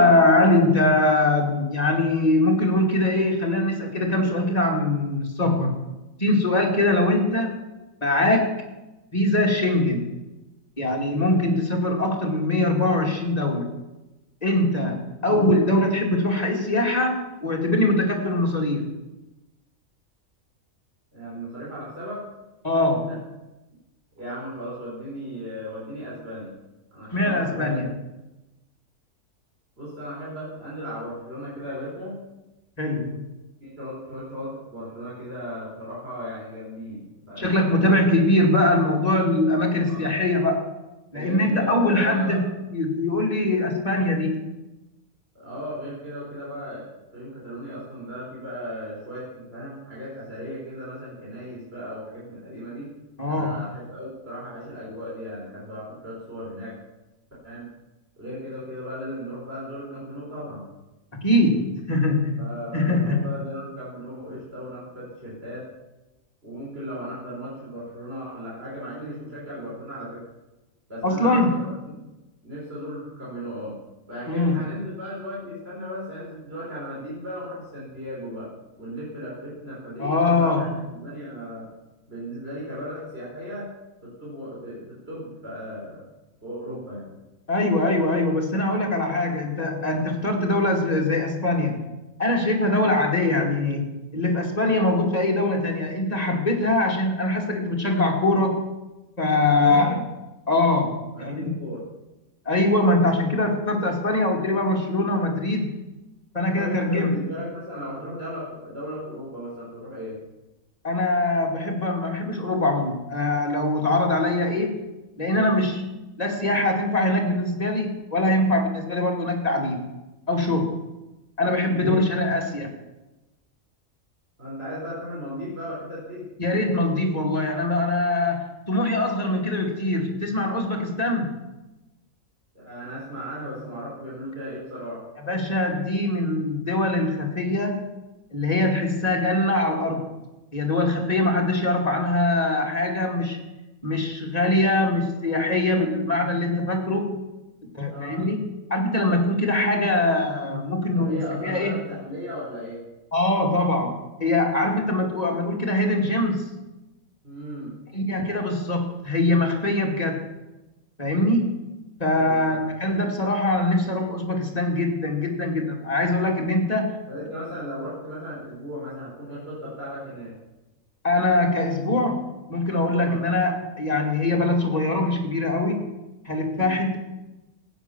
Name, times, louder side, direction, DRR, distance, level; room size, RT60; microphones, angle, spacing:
voice 1, 0.0-5.8 6.2-7.6 8.0-8.5 9.1-10.1 10.8-13.7 14.4-18.9 22.6-23.2 27.1-27.9 32.8-33.3 37.4-40.7 41.1-44.3 53.2-53.6 61.1-62.4 62.7-63.3 71.0-71.7 74.3-74.6 80.0-80.8 87.5-91.8 92.2-98.7 99.2-100.0 100.5-101.5 102.5-105.7 106.3-107.2 110.8-114.8 115.2-115.9 116.2-119.8 120.3-120.8 121.4-122.7 126.4-131.3 135.3-137.9 138.3-140.1 140.5-143.5 143.8-147.2 147.7-151.7 153.1-156.4 157.9-160.2 161.0-161.5 162.0-166.9 171.0-175.9 176.2-177.0, left 2 dB, 25° left, 1 dB, 2.6 m, -22 dB
voice 2, 15.2-15.5 21.1-22.2 23.1-23.2 24.2-26.5 26.9-27.9 29.8-32.2 33.6-37.6 39.9-40.1 41.1-42.4 45.4-46.9 47.1-52.9 53.2-56.8 57.4-57.7 58.2-60.7 62.4-65.7 66.4-70.2 70.9-72.0 72.4-73.8 74.1-78.5 78.8-81.7 82.1-83.7 84.0-86.1 86.4-87.1 92.8-93.0 99.5-100.1 101.1-101.8 106.5-110.2 121.7-122.0 124.4-126.3 132.6-135.0 147.9-148.2 150.9-152.9 157.2-157.8 162.1-162.7 167.1-170.3 172.9-173.2 176.5-176.8, equal, 45° right, -7 dB, 5.3 m, -36 dB
15.5 x 9.3 x 7.2 m, 1.0 s
omnidirectional pair, 1.5 m